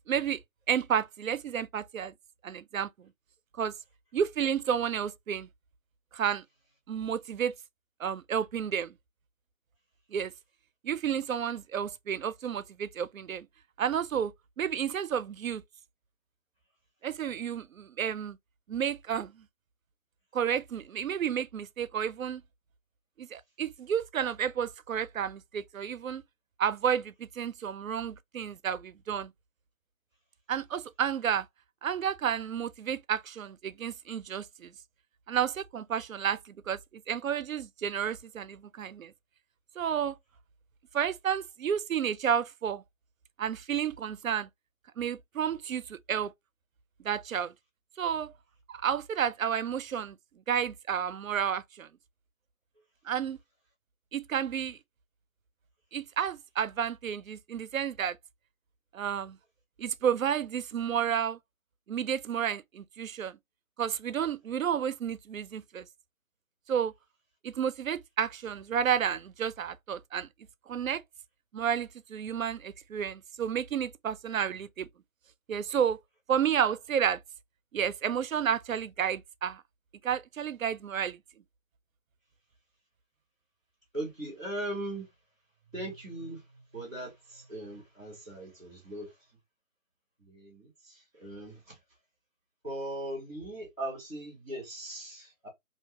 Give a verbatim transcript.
maybe empathy. Let's use empathy as an example, because you feeling someone else's pain can motivate um helping them. Yes, you feeling someone else's pain often motivates helping them. And also maybe in sense of guilt, let's say you um make um correct mi- may- maybe make mistake, or even it's, it's guilt kind of help us correct our mistakes, or even avoid repeating some wrong things that we've done. And also anger, anger can motivate actions against injustice. And I'll say compassion lastly, because it encourages generosity and even kindness. So for instance, you seeing a child fall and feeling concern may prompt you to help that child. So I'll say that our emotions guides our moral actions, and it can be it has advantages in the sense that um it provides this moral immediate moral in- intuition, because we don't we don't always need to reason first. So it motivates actions rather than just our thoughts, and it connects morality to human experience, so making it personal and relatable. Yeah, so for me I would say that yes, emotion actually guides uh it ca- actually guides morality. Okay. Um. Thank you for that um answer. It was lovely hearing it. Um. For me, I would say yes.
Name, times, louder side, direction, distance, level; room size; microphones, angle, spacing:
voice 1, 0.1-0.4 0.7-2.1 2.4-3.1 3.6-3.7 4.1-5.5 6.1-6.4 6.9-7.5 8.0-8.9 10.1-10.3 10.8-13.5 13.8-14.3 14.6-15.6 17.0-18.4 18.7-19.4 20.3-22.4 23.2-26.2 26.6-29.3 30.5-31.5 31.8-34.7 35.3-39.1 39.8-40.2 40.9-42.8 43.4-44.5 45.0-46.3 47.0-47.5 48.0-48.3 48.7-50.2 50.5-51.9 53.1-53.4 54.1-54.8 55.9-58.2 58.9-59.4 59.8-61.4 61.9-63.4 63.8-65.9 66.7-66.9 67.4-70.3 70.7-71.0 71.5-74.9 75.5-76.0 76.3-77.2 77.7-79.6 80.0-81.2, right 8 dB, 80° right, 0.5 m, -31 dB
voice 2, 83.9-85.1 85.7-86.5 86.7-89.2 90.2-91.8 92.6-95.5, right 1 dB, 5° left, 0.7 m, -39 dB
2.5 x 2.3 x 3.4 m
figure-of-eight pair, 150°, 40 cm